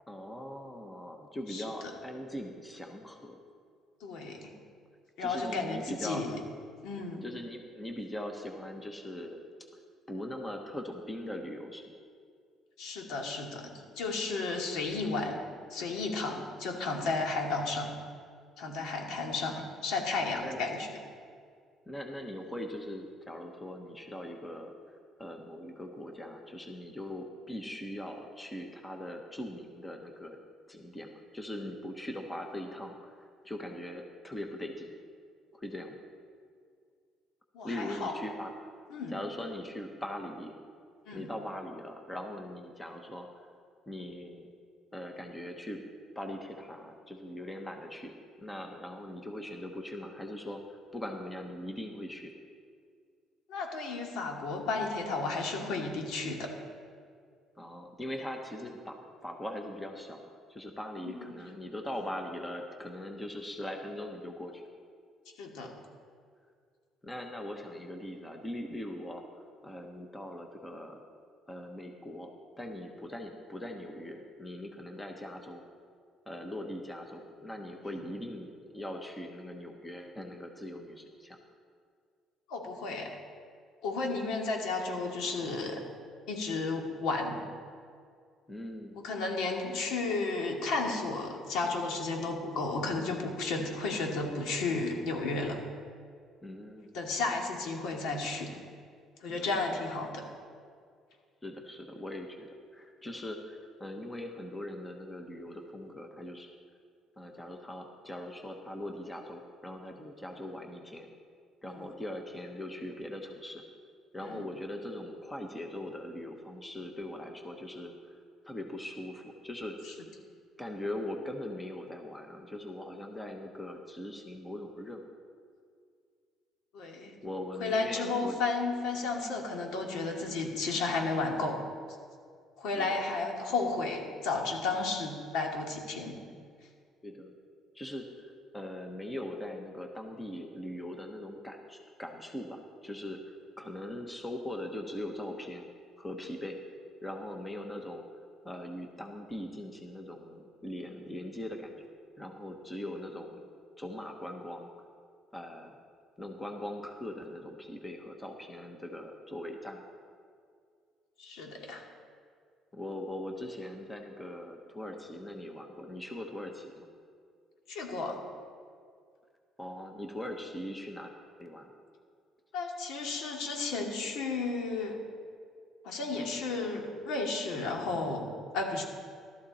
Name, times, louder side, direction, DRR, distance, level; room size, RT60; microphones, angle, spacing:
voice 1, 0.1-3.4 5.2-6.2 7.2-9.4 10.1-11.8 20.4-20.6 21.9-24.7 25.2-30.4 30.7-34.9 35.5-36.0 37.6-38.5 39.1-40.5 41.1-43.5 43.9-44.5 44.9-45.8 46.1-48.1 48.4-52.3 57.6-60.2 60.5-64.6 67.0-69.2 69.6-71.0 71.5-72.3 72.6-75.6 76.3-81.4 88.5-88.9 96.4-96.9 99.3-99.5 101.4-106.5 107.2-111.1 111.6-113.6 114.1-118.1 118.4-119.8 120.6-125.0 127.2-128.4 132.7-133.2 137.0-137.3 137.7-142.6 142.8-143.2 143.6-145.7 146.0-146.6 147.0-148.0 148.4-151.8 152.2-153.4 153.8-154.7 155.3-155.8 156.2-159.8 162.7-166.9 169.6-171.1 171.4-171.7, left 1 dB, 10° left, 3 dB, 1.1 m, -41 dB
voice 2, 4.0-4.5 5.2-6.4 6.8-7.2 12.8-13.7 14.0-15.4 15.7-17.9 18.6-21.0 37.5-38.1 38.9-39.2 41.1-41.3 53.5-56.5 61.0-61.3 65.4-65.7 77.8-78.1 82.5-83.2 83.8-85.8 86.3-87.5 88.9-95.6 96.9-98.6 99.2-100.3 111.7-111.9 114.2-114.4 119.8-119.9 126.7-127.1 127.6-131.6 132.6-136.2 161.2-161.8 167.7-168.2 172.5-175.0 175.8-178.8, left 3 dB, 75° left, 1 dB, 2.4 m, -33 dB
17.5 x 13.0 x 4.3 m, 2.1 s
cardioid pair, 150°, 0 cm